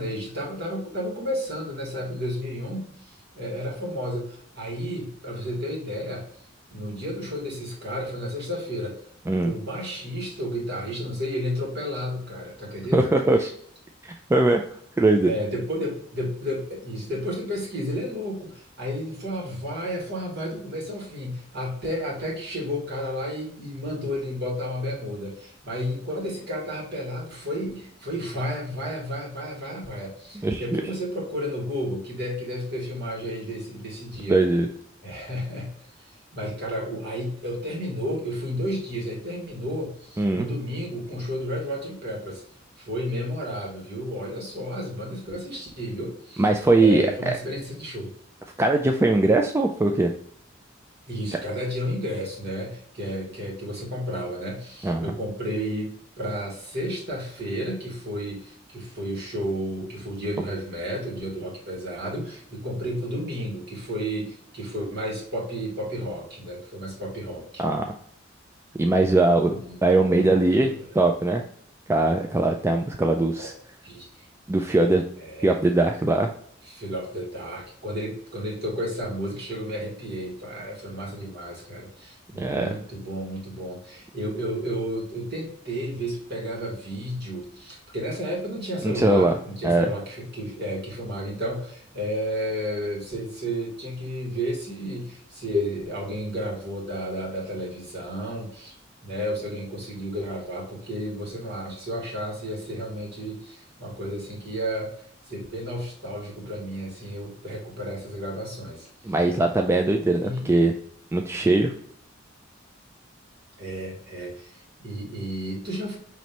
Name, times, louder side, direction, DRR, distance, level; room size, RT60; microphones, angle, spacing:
voice 1, 0.0-6.3 6.7-9.0 9.4-13.0 15.2-34.4 35.0-35.7 36.0-42.4 42.8-46.5 46.7-48.1 51.1-67.6 69.5-70.8 73.4-73.5 73.8-74.3 75.2-75.5 76.7-98.8 99.0-109.2 110.2-110.5 113.6-116.0, equal, 55° right, -3 dB, 2.0 m, -32 dB
voice 2, 12.9-13.5 14.3-14.6 15.0-15.3 30.4-30.8 34.3-34.7 40.2-40.5 46.4-47.4 48.6-50.1 51.3-51.4 54.8-55.1 67.6-67.8 68.8-69.5 69.8-71.4 71.9-73.5 74.5-75.0 75.4-76.3 82.4-82.7 88.8-89.4 89.6-89.9 109.1-110.7 111.1-111.7, right 2 dB, 15° right, 3 dB, 0.3 m, -21 dB
5.2 x 3.1 x 2.9 m, 0.63 s
head